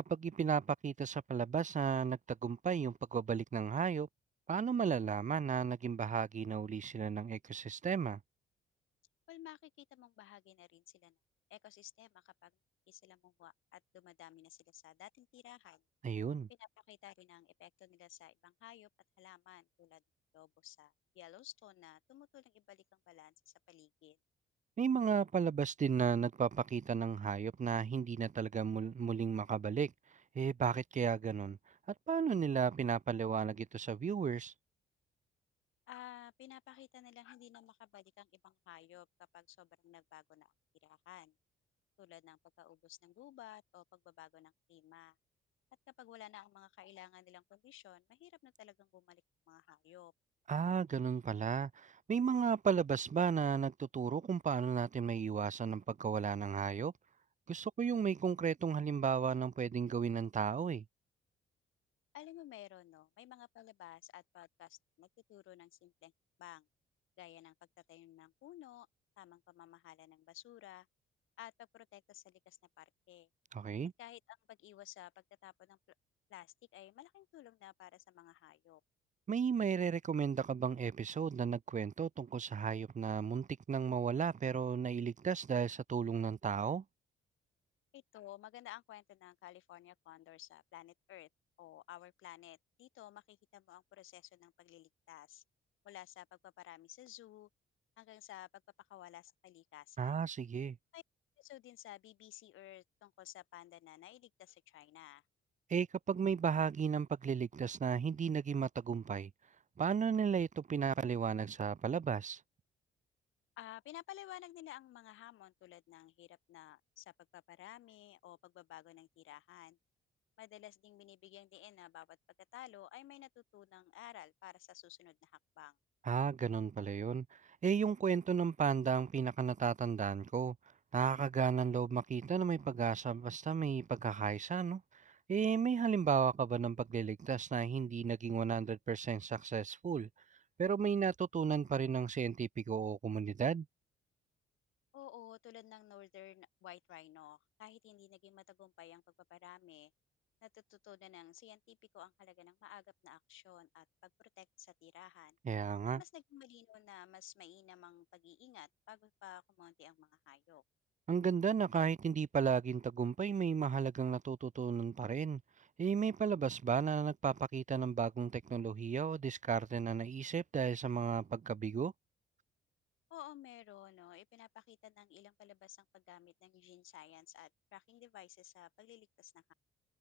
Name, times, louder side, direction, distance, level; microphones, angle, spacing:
voice 1, 0.0-4.1 4.5-8.2 16.0-16.5 24.8-29.9 30.3-31.6 32.1-34.5 50.5-56.9 57.5-60.8 73.5-73.9 79.3-86.8 100.0-100.8 105.7-109.3 109.8-112.4 126.1-130.5 130.9-134.8 135.3-140.1 140.6-143.7 155.4-156.0 161.1-165.4 165.8-171.9, right 7 dB, 40° right, 1.2 m, -34 dB
voice 2, 9.3-11.2 11.5-12.5 12.9-15.8 16.6-18.9 19.2-20.0 20.3-23.3 23.7-24.2 35.9-39.1 39.3-40.5 40.8-41.3 42.0-45.1 46.0-49.2 49.5-50.1 62.1-66.1 66.4-66.7 67.2-67.5 67.9-68.9 69.2-70.9 71.4-73.3 74.0-75.8 76.3-78.8 87.9-91.3 91.6-95.4 95.8-97.5 98.0-98.5 98.9-100.2 100.9-101.0 101.4-105.2 113.6-119.8 120.4-122.2 122.5-125.8 144.9-149.0 149.3-149.9 150.4-155.4 155.9-160.6 173.1-179.5, left 14 dB, 85° left, 6.1 m, -55 dB
cardioid pair, 90°, 20 cm